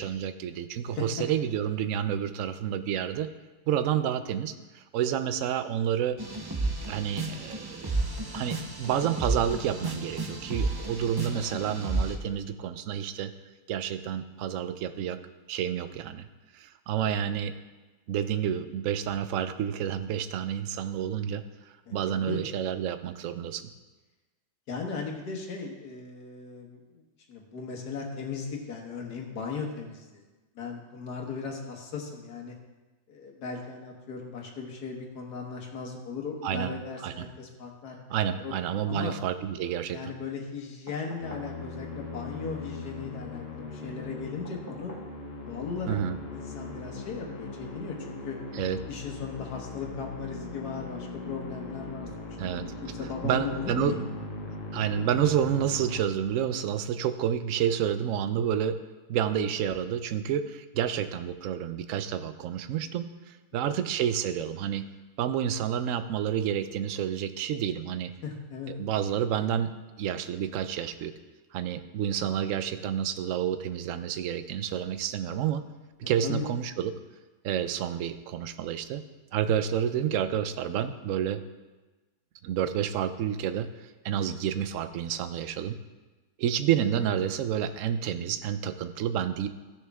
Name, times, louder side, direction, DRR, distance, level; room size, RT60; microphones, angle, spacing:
voice 1, 0.0-3.3 3.7-6.2 6.9-7.9 8.3-13.3 13.7-15.2 15.5-16.3 16.5-17.5 18.1-21.4 21.9-23.7 36.4-36.7 37.0-37.1 38.1-40.0 45.9-46.2 48.5-48.8 52.4-52.7 53.2-54.0 54.7-58.8 59.1-64.8 65.2-68.1 68.7-71.1 71.5-75.6 76.0-77.0 77.4-79.0 79.3-81.4 82.4-85.8 86.4-89.5, right 9 dB, 65° right, 11 dB, 0.9 m, -29 dB
voice 2, 0.9-1.3 11.3-11.6 21.9-22.4 24.7-27.0 27.3-30.2 30.6-32.6 33.1-38.0 38.3-38.5 38.8-39.1 39.9-45.0 45.5-46.0 46.3-48.4 48.9-54.0 63.5-63.8 68.2-68.7 76.2-76.5, left 5 dB, 80° left, 0 dB, 1.8 m, -37 dB
sound 1, 6.2-12.2, right 2 dB, 35° right, 0.3 m, -32 dB
sound 2, 40.9-41.6 44.4-45.2 46.8-46.9, equal, 15° right, 1.2 m, -46 dB
Musical instrument, 41.2-56.0, left 3 dB, 55° left, 1.7 m, -39 dB
15.0 x 6.4 x 3.6 m, 1.2 s
omnidirectional pair, 1.7 m